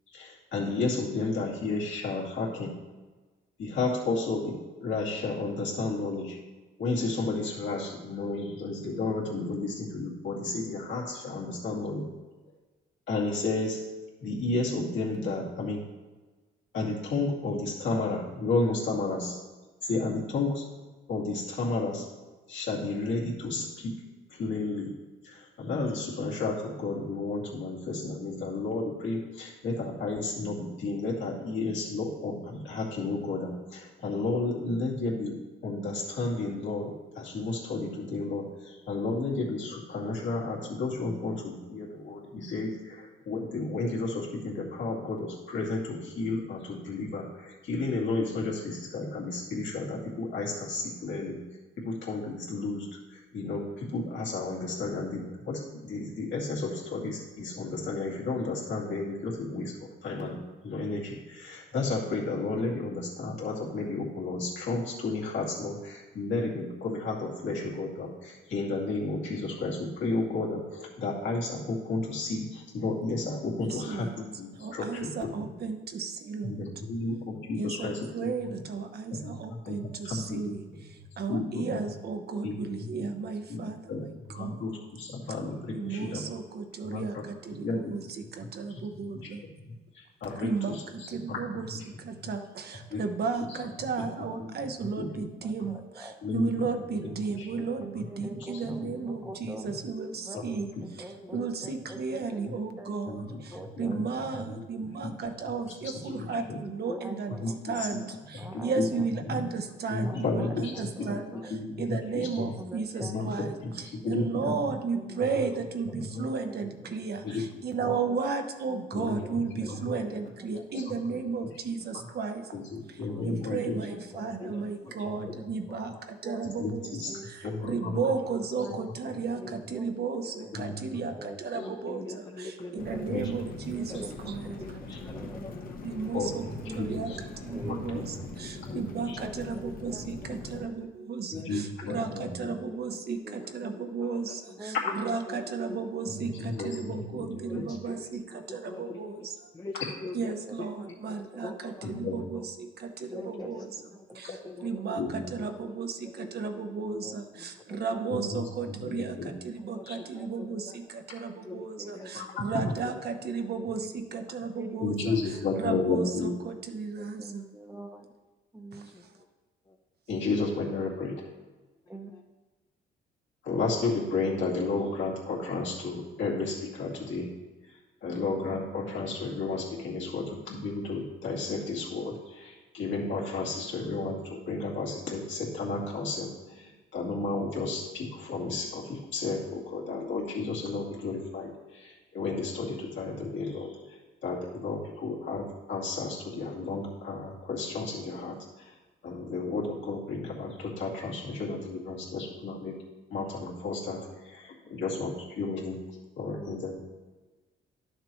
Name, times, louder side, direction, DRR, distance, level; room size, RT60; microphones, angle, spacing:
voice 1, 0.1-2.8 3.6-4.5 4.8-6.4 6.8-12.1 13.1-13.8 14.2-15.8 16.7-19.4 19.8-20.7 21.1-22.1 22.5-23.9 24.3-24.9 25.2-35.3 35.6-51.4 51.8-60.4 60.6-75.5 76.4-78.1 78.4-78.5 79.1-80.8 81.3-81.8 82.4-83.1 83.5-83.6 83.9-86.2 86.9-87.2 87.6-87.9 88.7-88.8 89.2-89.3 89.6-91.4 91.7-91.8 92.2-92.3 92.9-93.0 93.8-94.1 95.0-95.3 96.2-96.5 96.9-97.6 98.6-98.7 100.3-100.4 102.4-102.5 103.1-103.4 103.8-104.0 104.5-104.6 105.0-105.1 105.8-106.6 107.4-107.5 107.8-108.0 108.7-108.9 109.3-109.4 109.9-110.7 111.0-111.2 111.5-112.5 113.0-113.2 113.6-113.7 114.0-114.6 115.8-116.2 117.2-117.4 117.8-117.9 118.9-119.8 120.7-120.8 122.5-123.6 125.2-125.4 126.6-128.0 128.7-128.8 130.5-131.0 133.1-133.2 136.1-137.1 137.6-138.9 141.3-142.5 146.1-147.7 151.8-152.2 154.2-154.3 154.9-155.3 158.1-159.3 162.1-162.7 164.8-166.3 170.1-171.3 173.4-177.3 177.6-198.7 199.0-202.8 203.1-205.8 206.1-206.8, left 3 dB, 70° left, -4 dB, 2.4 m, -32 dB
voice 2, 73.6-74.2 74.6-76.6 77.6-84.1 84.4-84.6 85.7-89.4 90.4-100.7 101.0-107.4 107.6-111.5 111.8-122.5 122.9-126.9 127.3-132.5 132.7-134.6 135.8-136.5 136.7-137.1 137.4-149.2 150.1-153.6 154.1-154.4 154.6-165.2 165.6-167.4 168.7-168.8, right 5 dB, 55° right, 6 dB, 0.9 m, -34 dB
voice 3, 95.4-96.1 96.7-99.7 100.1-104.5 106.8-107.8 108.4-109.0 109.3-109.5 110.0-111.5 112.1-113.4 114.0-115.2 115.9-116.9 117.8-118.2 118.7-118.8 120.0-121.2 121.5-121.9 123.1-123.3 123.8-125.5 126.2-127.8 128.6-129.9 130.4-131.4 132.9-133.2 133.4-134.6 135.2-135.4 136.6-137.2 137.5-138.1 139.1-140.7 142.4-143.7 144.6-145.4 146.0-146.2 150.2-150.9 151.2-151.6 152.1-152.2 153.1-154.0 156.9-157.2 161.8-162.2 163.7-164.0 164.5-164.8 165.3-165.6 166.9-168.1 168.5-168.9 171.9-172.1 206.2-206.6, right 1 dB, 10° right, 4 dB, 0.9 m, -45 dB
voice 4, 100.9-101.7 103.5-103.6 104.1-104.2 104.9-105.1 105.5-105.7 106.0-106.3 106.6-107.0 107.7-108.2 108.6-108.7 109.7-109.8 110.1-110.2 110.8-111.5 111.8-112.6 112.9-113.1 115.1-115.5 116.2-116.3 117.3-117.5 119.0-120.9 124.2-125.1 125.5-126.9 127.6-128.1 128.4-128.5 129.4-129.6 130.0-131.0 131.5-133.4 133.9-134.0 134.4-136.3 137.3-138.2 138.7-138.8 139.0-139.6 141.3-141.9 142.3-143.2 143.6-145.0 145.3-146.5 146.9-149.3 149.5-152.0 152.3-152.5 153.0-155.8 156.0-156.3 156.6-156.7 157.3-158.7 159.0-160.9 161.4-162.4 162.8-163.1 163.5-163.7 168.9-169.3 169.6-169.8 171.9-172.2, left 2 dB, 20° left, 1 dB, 0.7 m, -46 dB
sound 1, 132.8-140.7, left 2 dB, 45° left, 1.1 m, -42 dB
11.0 x 6.6 x 3.1 m, 1.2 s
cardioid pair, 90°, 20 cm